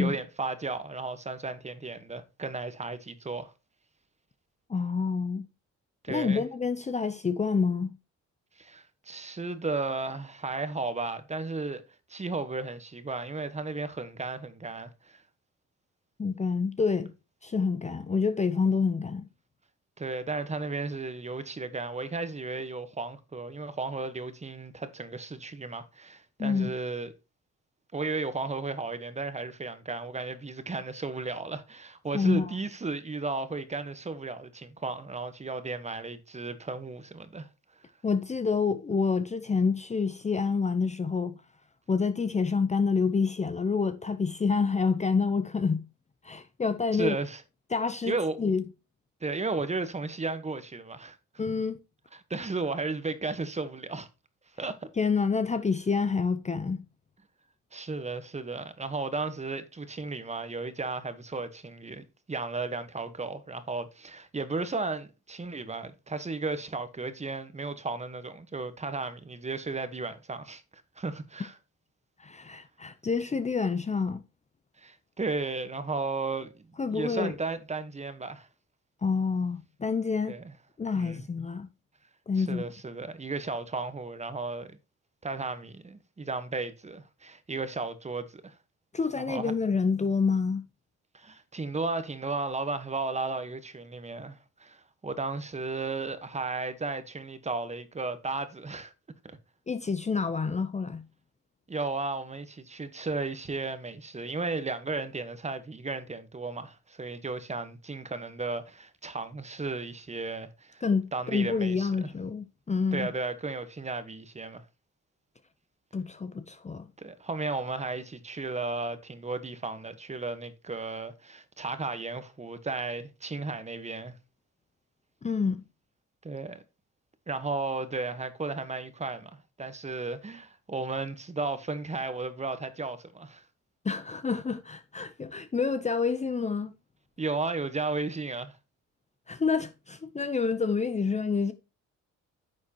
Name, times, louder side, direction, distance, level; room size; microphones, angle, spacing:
voice 1, 0.0-3.5 6.0-6.4 8.6-11.8 12.1-15.2 20.0-27.1 27.9-37.5 46.9-47.4 48.1-48.4 49.2-51.2 52.1-54.1 54.6-54.9 57.7-71.6 74.8-78.5 80.3-80.5 80.9-81.3 82.4-84.8 85.2-88.5 89.2-89.6 91.1-98.9 101.7-110.8 111.1-112.1 112.9-114.6 117.0-124.1 126.2-126.6 127.3-133.4 137.2-138.6, right 3 dB, 20° right, 1.2 m, -34 dB
voice 2, 4.7-5.5 6.1-7.9 16.2-17.1 17.4-19.3 26.4-26.7 32.1-32.5 38.0-41.4 41.9-45.8 46.2-47.2 47.7-48.6 51.4-51.8 55.0-56.8 72.2-74.2 76.8-77.3 79.0-80.4 80.8-81.7 82.3-82.7 88.9-90.6 99.7-101.0 110.8-113.1 115.9-116.9 125.2-125.6 133.8-136.7 139.3-141.5, left 5 dB, 25° left, 0.7 m, -28 dB
9.9 x 6.4 x 2.9 m
cardioid pair, 90°, 30 cm